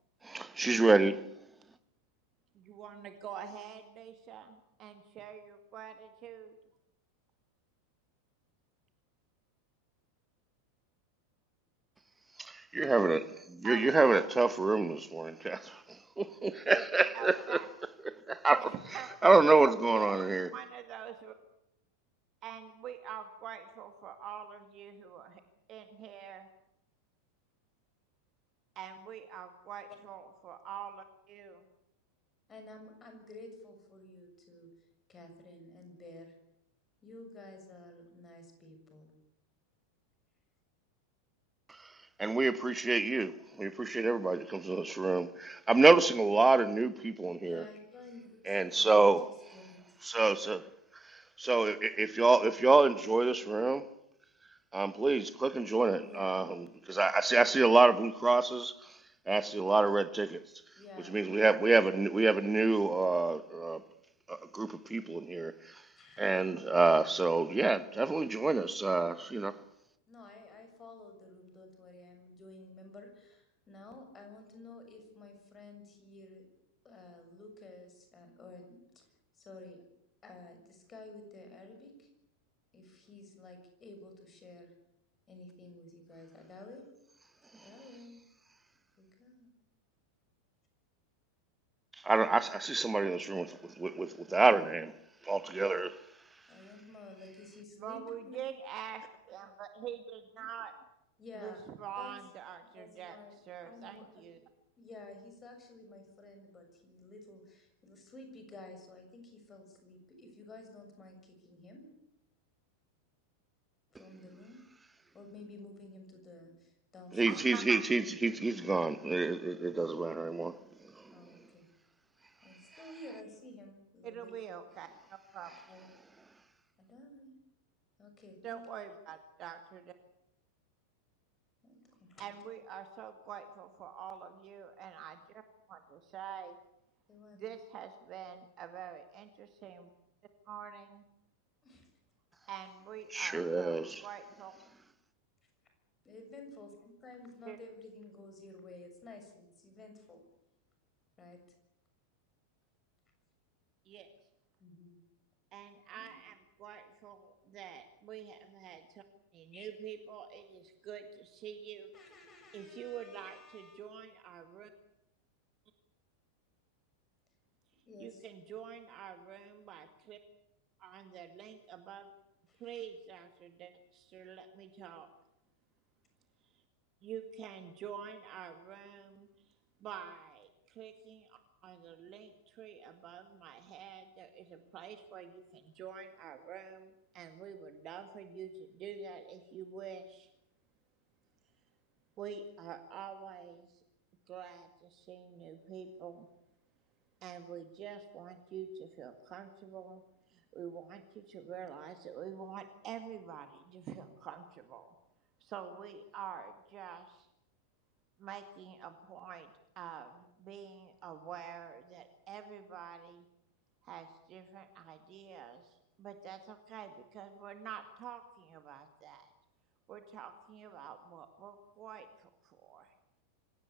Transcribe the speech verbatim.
She's ready. You want to go ahead, Lisa, and share your gratitude? You're having a you're you're having a tough room this morning, Catherine. I don't, I don't know what's going on in here. One of those, and we are grateful for all of you who are in here, and we are grateful for all of you. And I'm I'm grateful for you too, Catherine and Bear. You guys are nice people. And we appreciate you. We appreciate everybody that comes in this room. I'm noticing a lot of new people in here, and so, so, so, so if, if y'all if y'all enjoy this room, um, please click and join it um, because I, I see I see a lot of blue crosses, and I see a lot of red tickets, yeah. Which means we have we have a we have a new uh, uh, a group of people in here, and uh, so yeah, definitely join us. Uh, you know. Now I want to know if my friend here, uh, Lucas, uh, or sorry, uh, this guy with the Arabic, if he's like able to share anything with you guys. Adawi? Adawi? Okay. I don't. I, I see somebody in this room with, with, with without a name altogether. I don't know. Like, is he sleeping? Well, we did ask him, but he did not. Yeah, respond to Doctor Dexter. Thank you. Yeah, he's actually my friend, but he's little, little sleepy guy, so I think he fell asleep. If you guys don't mind kicking him from the room, or maybe moving him to the downstairs. He's he's he's he's he's, he's gone. It, it, it doesn't matter anymore. Oh, okay. He's still here. I see him. It'll be okay. No problem. Okay. Don't worry about it, Doctor Dexter. And we are so grateful for all of you. And I just want to say, this has been a very interesting this morning. And we sure are so grateful. Eventful. Sometimes not everything goes your way. It's nice. It's eventful. Right? Yes. Mm-hmm. And I am grateful that we have had so many new people. It is good to see you. If you would like to join our room, yes. You can join our room by clicking on the link above. Please, Doctor Dexter, let me talk. You can join our room by clicking on the link tree above my head. There is a place where you can join our room, and we would love for you to do that if you wish. We are always glad to see new people, and we just want you to feel comfortable. We want you to realize that we want everybody to feel comfortable. So we are just making a point of being aware that everybody has different ideas, but that's okay because we're not talking about that. We're talking about what we're grateful for.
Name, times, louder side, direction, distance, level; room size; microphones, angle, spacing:
voice 1, 0.2-1.2 12.4-15.8 16.2-17.6 18.3-18.6 19.2-20.5 42.2-47.6 48.5-49.2 50.0-50.6 51.4-53.8 54.7-58.9 59.3-60.4 61.1-63.8 64.3-65.8 66.2-69.6 92.0-94.9 95.2-96.0 117.1-120.5 143.1-144.0, right 3 dB, 10° right, 1.2 m, -27 dB
voice 2, 2.5-6.6 13.6-14.3 17.1-17.7 18.6-19.1 19.9-20.2 20.5-21.4 22.4-25.4 25.7-26.5 28.8-31.7 97.8-100.7 101.3-104.4 117.3-117.8 124.0-125.5 128.4-129.9 132.2-135.4 135.7-136.6 137.3-139.9 140.5-141.0 142.5-143.7 144.0-144.6 147.4-147.6 153.9-154.1 155.5-159.0 159.3-161.9 162.5-164.7 168.0-170.2 170.8-172.1 172.6-175.1 177.0-179.3 179.8-190.3 192.2-193.8 194.3-196.3 197.2-200.0 200.3-204.9 205.4-207.3 208.2-213.3 213.8-219.3 219.9-222.9, right 8 dB, 35° right, 2.1 m, -46 dB
voice 3, 32.5-34.7 35.1-36.4 37.0-39.1 47.4-49.9 56.0-56.5 60.8-61.2 66.0-66.4 70.1-76.4 76.8-79.1 79.3-79.8 80.2-82.1 82.7-84.7 85.3-86.8 87.3-88.2 89.0-89.5 92.7-92.8 94.4-94.7 96.5-98.0 98.2-98.4 101.2-101.6 102.0-102.1 102.7-103.4 103.6-104.4 104.8-111.8 113.9-114.6 115.1-117.4 121.1-121.7 122.4-124.3 125.7-125.9 126.8-127.4 128.0-128.6 131.6-132.3 137.1-137.5 141.6-141.9 146.0-150.2 151.2-151.4 154.6-155.0 155.9-156.1 159.5-159.7 161.9-163.8 167.9-168.2 172.5-172.8, left 2 dB, 20° left, 6.9 m, -52 dB
26.0 x 17.5 x 8.4 m
figure-of-eight pair, 90°, 0 cm